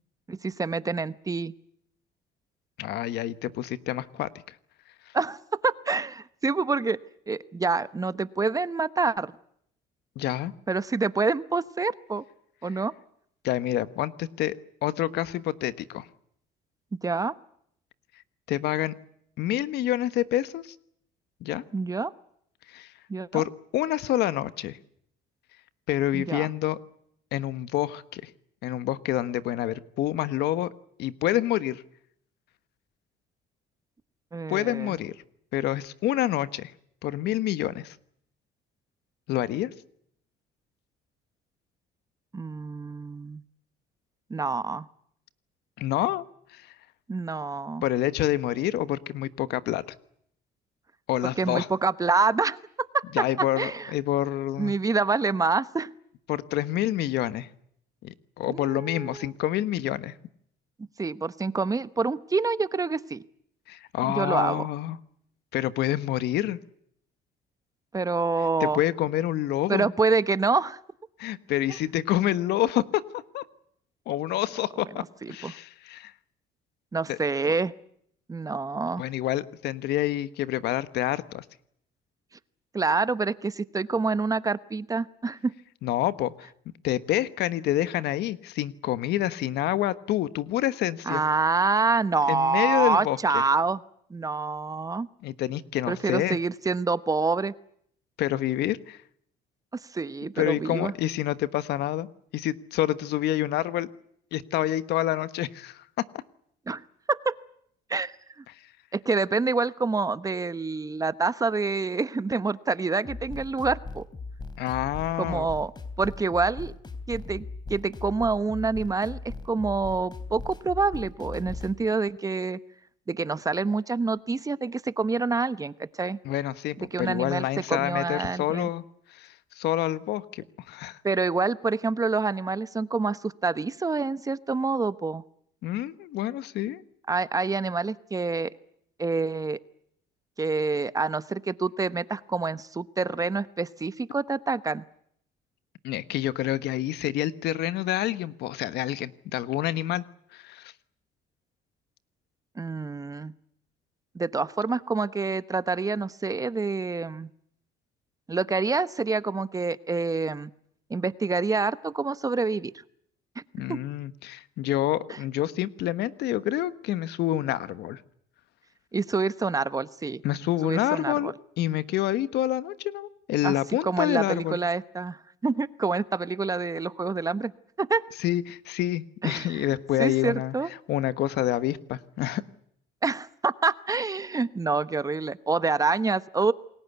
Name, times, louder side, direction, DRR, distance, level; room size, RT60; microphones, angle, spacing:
voice 1, 0.3-1.5 5.1-7.0 7.3-9.3 10.7-12.2 12.6-12.9 17.0-17.3 21.7-22.1 23.1-23.4 26.1-26.5 34.3-34.9 42.3-43.4 44.3-44.9 47.1-47.8 51.4-53.9 54.6-55.9 58.4-59.3 61.0-63.2 64.0-64.6 67.9-68.8 69.7-70.8 71.7-71.8 75.0-75.5 76.9-77.7 78.3-79.0 82.7-85.5 91.1-93.8 94.1-95.1 95.9-97.5 99.7-100.9 106.7-106.8 107.1-107.4 107.9-108.4 108.9-114.0 115.2-115.7 116.0-116.7 117.1-122.6 123.1-126.2 126.9-128.7 131.0-135.2 137.1-138.5 139.0-139.6 140.4-144.8 152.6-153.3 154.1-157.3 158.3-160.5 160.9-162.7 163.7-163.8 165.1-165.2 168.9-170.2 170.6-171.3 173.4-173.6 173.8-177.5 177.8-178.0 179.2-179.7 180.0-180.7 183.0-186.5, right 4 dB, 20° right, 15 dB, 1.0 m, -27 dB
voice 2, 2.8-4.3 10.2-10.5 13.4-14.5 14.8-16.1 18.5-18.9 19.4-20.7 21.4-21.6 22.7-22.9 23.3-24.8 25.9-26.8 27.3-28.3 28.6-30.7 31.0-31.8 34.5-35.1 35.5-36.7 37.0-37.9 39.3-39.7 45.8-46.2 46.5-46.6 47.8-49.8 51.1-51.7 53.1-54.7 56.3-57.5 58.0-60.1 63.7-65.0 65.5-66.6 68.6-69.9 71.2-73.4 74.1-76.1 77.1-77.2 79.0-81.4 85.8-86.5 86.8-91.2 92.3-93.4 95.2-96.4 98.2-99.0 100.4-102.1 102.3-103.9 104.3-105.8 114.6-115.5 126.2-128.8 129.1-131.0 135.6-136.8 145.8-150.0 150.3-150.7 163.5-168.0 170.2-174.6 178.2-180.5 180.9-182.4, left 13 dB, 75° left, 14 dB, 1.3 m, -27 dB
Simple Four to the Floor Loop, 113.0-121.8, left 3 dB, 25° left, 3.2 m, -39 dB
28.5 x 21.0 x 8.1 m, 0.69 s
cardioid pair, 110°, 17 cm